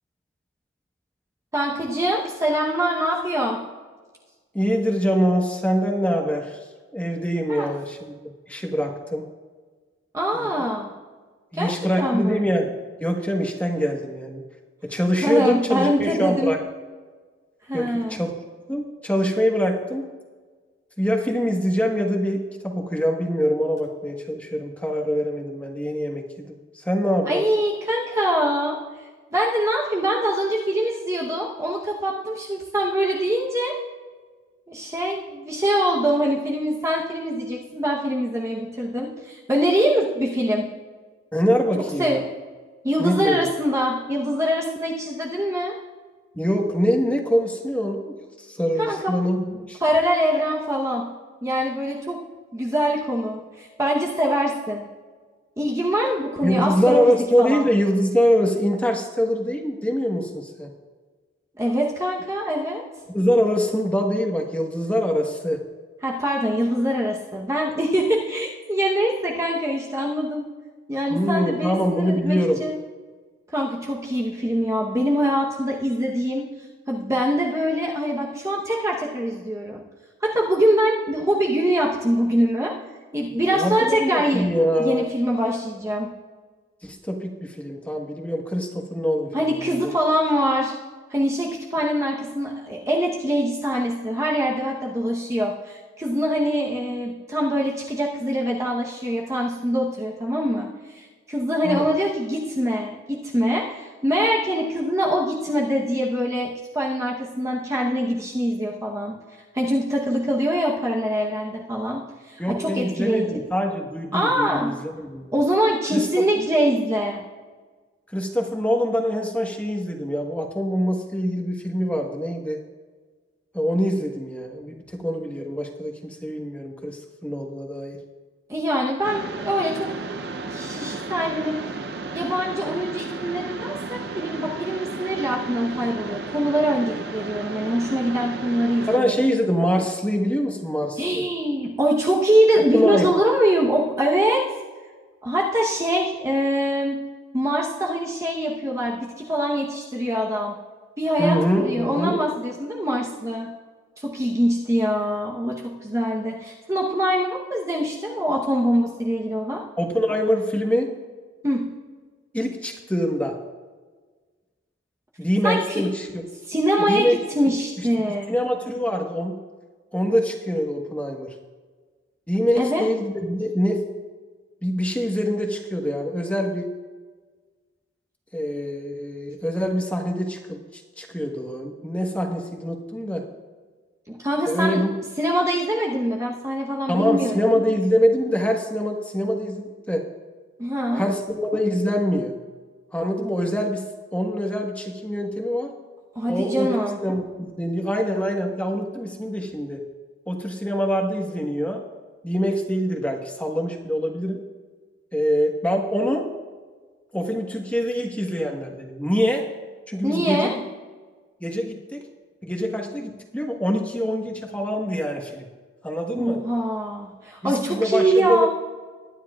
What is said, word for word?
Kankacığım selamlar, ne yapıyorsun? İyidir Cano, senden ne haber? Evdeyim Ha. ya şimdi. İşi bıraktım. Aa, İş gerçekten bıraktım mi? diyeyim yani. Yok canım işten geldim yani. Ya çalışıyordum, Ben çalışmayı de şu an dedim. bıraktım. Yok yok Ha. çalışıyordum, çalışmayı bıraktım. Ya film izleyeceğim ya da bir kitap okuyacağım bilmiyorum ona bakmaya çalışıyorum. Kararı veremedim ben de yeni yemek yedim. Sen ne Ay yapıyorsun? kanka. Ben de ne yapayım? Ben de az önce film izliyordum. Onu kapattım. Şimdi sen böyle deyince şey bir şey oldu. Hani film sen film izleyeceksin. Ben film izlemeyi bitirdim. Önereyim mi bir film? Öner Çok sev. bakayım. Yıldızlar Dinliyorum. Arasında. Yıldızlar Arasında hiç izledin mi? Yok ne ne konusu ne onun? Yıldızlar arasında Kanka neymiş? paralel evren falan. Yani böyle çok güzel konu. Bence seversin. İlgin var mı bu konuya? Yıldızlar Astrofizik arasında değil de falan. yıldızlar arası Interstellar değil mi? Demiyor musun sen? Evet kanka, evet. Yıldızlar arasında değil bak yıldızlar arası. Ha pardon, yıldızlar arası. Ben ya neyse kanka işte anladım. Yani sen de Hmm, beni tamam sinir bunu etmek biliyorum. için kanka çok iyi bir film ya. Benim hayatımda izlediğim ha ben de böyle hani bak şu an tekrar tekrar izliyorum. Hatta bugün ben hobi günü yaptım bugünümü. E, Biraz sonra Hadi tekrar bakayım ye- ya. yeni filme başlayacağım. Distopik bir film tamam biliyorum. Christopher Nolan Hani kızı filmlerinden. falan var. Hani şey kütüphanenin arkasında en etkileyici sahnesi. Her yerde hatta dolaşıyor. Kızını hani e, tam böyle çıkacak kızıyla vedalaşıyor. Yatağın üstünde oturuyor, tamam mı? Kızı hani ona Hmm. diyor ki gitme, gitme. Meğer ki hani kızına o gitmedi diye böyle kütüphanenin arkasından kendine gidişini izliyor falan. Hani çünkü takılı kalıyor ya o paralel evrende falan. Ay Yok çok ben izlemedim. etkileyici. Sadece duydum duydum Aa, izlemedim. o zaman Christopher, kesinlikle izle. Christopher Nolan'dan en son şeyi izledim ya. Bu atom bombası ile ilgili bir filmi vardı. Neydi? Ha, onu izledim ya. Bir, bir tek onu biliyorum. Başka da kimseyi bilmiyorum Christopher Nolan'a dair. Yani ben öyle çok kişisel hani yabancı oyuncu isimlerindense film bak bilim isimleriyle aklımdan kayboluyor. Konulara öncelik veriyorum. Yani hoşuma giden konuları Ha, ben şey izliyorum. izledim. Marslı'yı biliyor musun Marslı? Ay çok iyi de bilmez Oppenheimer. olur muyum? O, evet. Hatta şey e, Mars'ta hani şey yapıyorlar. Bitki falan yetiştiriyor adam. Bir Hı hayat hı kuruyor. hı. Ondan hı. bahsediyorsun değil mi Marslı? Çok ilginçti ya. O da çok güzeldi. Sen Oppenheimer'ı mı izlemiştin? O atom bombası ile ilgili olan. Oppenheimer filmi Hı. ilk çıktığında D-Max'te mi Sanki çıkıyor? sinemaya D-Max'te çıkmıştı. Bir gitmişti. sinema türü vardı. On, onda çıkıyordu Oppenheimer. D-Max Evet. değil de ne, ne- bir, bir şey üzerinde çıkıyordu yani. Özel bir eee, özel bir sahnede çıkıp çı- çıkıyordu o. Ne sahnesiydi unuttum da. Kanka sen Öyle bir sinemada izlemedin mi? Ben sahne falan tamam sinemada bilmiyorum. izlemedim de her sinema sinemada izledim de her Ha. sinemada izlenmiyor. Anladın mı? O özel bir onun özel bir çekim yöntemi var. O Hadi o tür canım. sinema izleniyor. Aynen aynen. Ya unuttum ismini de şimdi. O tür sinemalarda izleniyor. D-Max değildir belki. Sallamış bile olabilirim. Ee, ben onu o filmi Türkiye'de ilk izleyenlerdenim. Niye? Çünkü biz gece Niye? gece gittik. Gece kaçta gittik biliyor musun? on iki on geçe falandı yani film. Anladın mı? Oha. Ay Biz filme çok iyi ya. başladığımız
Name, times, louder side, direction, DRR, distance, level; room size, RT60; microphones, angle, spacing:
voice 1, 1.5-3.6 7.5-7.7 10.1-10.9 11.5-12.4 15.2-16.6 17.7-18.2 27.3-28.8 29.3-33.7 34.7-40.7 42.0-42.2 42.8-45.8 48.8-49.1 49.8-51.1 51.4-52.2 52.5-54.8 55.6-57.0 57.4-57.7 61.6-62.8 66.0-70.4 70.9-72.8 73.5-76.4 76.9-79.8 80.2-82.7 83.1-84.5 84.8-86.1 89.3-90.7 91.1-109.2 109.5-113.4 114.1-114.7 115.3-117.2 128.5-129.9 130.5-131.6 132.1-139.2 141.0-144.4 145.2-147.0 147.3-150.5 151.0-153.5 154.0-159.6 161.4-161.7 165.4-165.8 166.5-168.3 172.5-172.9 184.1-184.8 185.2-187.3 190.6-191.1 196.1-197.0 210.0-210.6 216.1-218.5, equal, 15° right, -2 dB, 0.9 m, -23 dB
voice 2, 4.5-6.7 6.9-8.1 8.5-9.2 10.3-10.7 11.5-12.7 13.0-14.4 14.8-16.6 17.7-18.3 18.7-20.0 21.0-27.4 41.3-42.1 43.0-43.4 46.3-49.8 56.4-60.7 63.1-65.6 71.1-72.6 83.3-85.1 86.8-89.9 101.6-101.9 112.4-115.3 115.9-116.5 118.1-122.6 123.5-128.0 138.9-141.2 142.7-143.1 151.2-152.2 159.8-160.9 162.3-163.3 165.2-166.2 166.8-167.2 167.8-167.9 168.3-169.3 169.9-171.3 172.3-173.8 174.6-176.7 178.3-183.2 184.5-184.9 186.9-190.0 191.0-192.4 192.9-193.8 194.1-195.7 196.2-196.7 197.0-199.8 200.3-201.8 202.2-204.4 205.1-206.3 207.1-209.4 209.9-210.6 211.4-212.0 212.4-215.5 215.8-216.4 217.4-218.5, equal, 5° left, 1 dB, 1.2 m, -24 dB
Mechanisms, 129.0-139.0, right 3 dB, 55° right, 0.6 m, -33 dB
21.5 x 10.0 x 2.4 m, 1.4 s
head